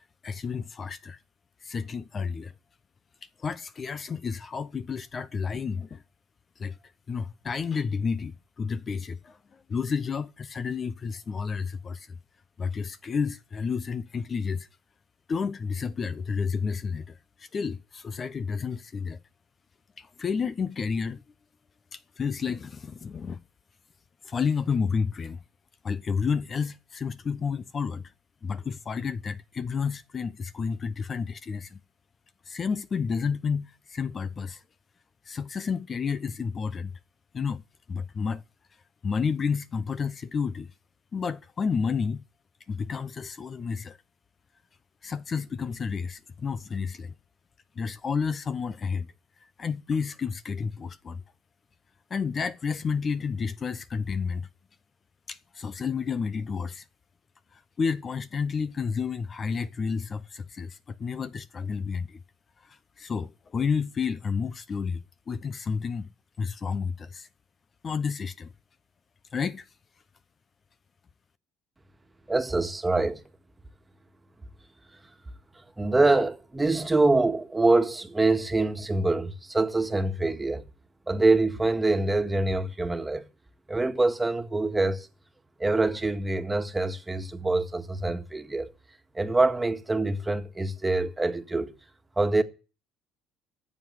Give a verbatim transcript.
achieving faster, settling earlier. What scares me is how people start lying, like, you know, tying their dignity to their paycheck. Lose a job and suddenly you feel smaller as a person. But your skills, values, and intelligence don't disappear with a resignation letter. Still, society doesn't see that. Failure in career feels like falling off a moving train, while everyone else seems to be moving forward. But we forget that everyone's train is going to a different destination. Same speed doesn't mean same purpose. Success in career is important, you know, but mo- money brings comfort and security. But when money becomes the sole measure, success becomes a race with no finish line. There's always someone ahead, and peace keeps getting postponed. And that race mentality destroys contentment. Social media made it worse. We are constantly consuming highlight reels of success, but never the struggle behind it. So, when we fail or move slowly, we think something is wrong with us, not the system. Right? Yes, that's right. The, these two words may seem simple, success and failure, but they define the entire journey of human life. Every person who has ever achieved greatness has faced both success and failure. And what makes them different is their attitude, how they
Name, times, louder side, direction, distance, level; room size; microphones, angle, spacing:
voice 1, 0.2-1.2 1.6-2.5 3.4-6.0 6.6-6.8 7.1-12.2 12.6-14.7 15.3-19.2 20.0-21.2 21.9-23.4 24.2-25.4 25.8-28.1 28.4-31.8 32.5-34.6 35.2-36.9 37.3-37.6 37.9-38.4 39.0-40.7 41.1-42.2 42.7-44.0 45.0-47.1 47.8-49.1 49.6-51.2 52.1-54.5 55.3-56.9 57.5-62.2 62.6-66.1 66.4-67.3 67.8-68.5 69.3-69.7, left 5 dB, 40° left, 0.8 m, -31 dB
voice 2, 72.3-73.2 75.8-80.6 81.1-83.2 83.7-85.1 85.6-88.7 89.1-91.7 92.2-92.4, right 2 dB, 15° right, 1.8 m, -25 dB
14.5 x 7.5 x 8.0 m
hypercardioid pair, 65°, 0 cm